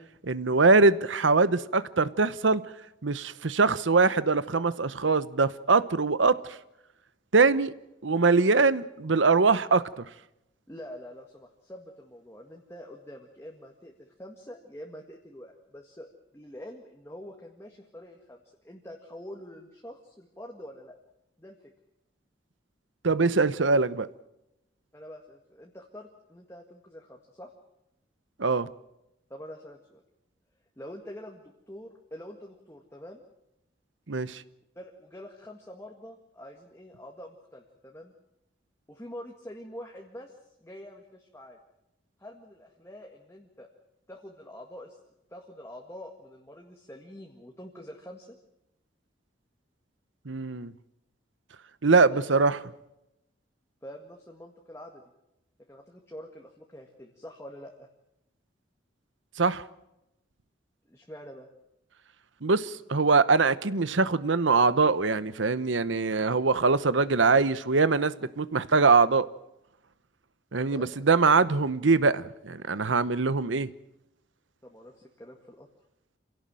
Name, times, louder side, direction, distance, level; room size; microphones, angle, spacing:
voice 1, 0.2-2.6 3.0-6.4 7.3-7.7 8.0-10.0 23.0-24.1 28.4-28.7 34.1-34.4 50.3-50.7 51.8-52.6 59.4-59.6 62.4-69.3 70.5-73.7, right 4 dB, 85° right, 0.9 m, -23 dB
voice 2, 10.7-16.1 16.3-21.0 21.4-21.6 24.9-27.5 29.3-30.0 30.8-33.2 34.8-38.1 38.9-41.6 42.2-43.7 44.1-45.0 45.3-48.4 52.1-52.4 53.8-55.0 55.7-57.9 60.9-61.5 70.7-70.9 74.6-75.7, equal, 15° left, 1.9 m, -45 dB
27.0 x 17.0 x 7.7 m
head